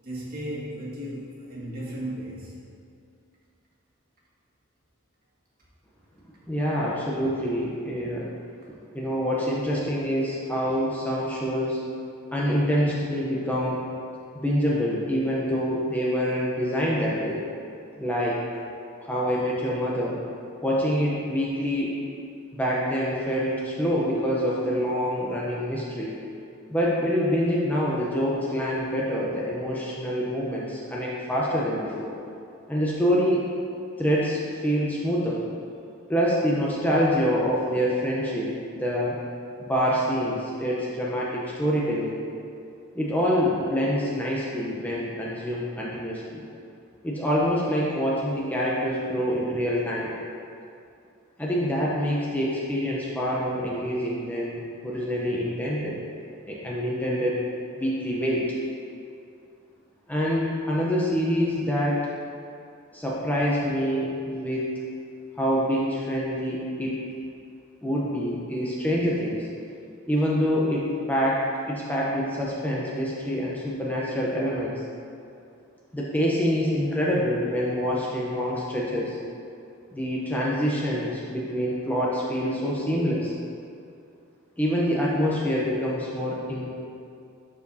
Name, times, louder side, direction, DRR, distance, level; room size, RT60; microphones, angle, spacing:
voice 1, 0.0-2.6, right 1 dB, 45° right, -6 dB, 1.7 m, -35 dB
voice 2, 6.5-8.3 8.9-11.8 12.3-13.8 14.3-17.4 18.0-18.4 19.0-20.2 20.6-22.0 22.5-26.1 26.7-32.1 32.7-33.4 34.0-35.4 36.1-39.2 39.6-42.2 42.9-46.4 47.0-50.1 51.4-56.0 56.4-57.4 57.7-58.4 60.1-62.0 62.9-64.7 65.3-67.0 67.8-69.5 70.1-70.8 71.1-74.8 75.9-79.2 79.9-83.3 84.6-86.8, equal, 10° left, -5 dB, 0.7 m, -26 dB
12.0 x 4.7 x 2.7 m, 2.5 s
head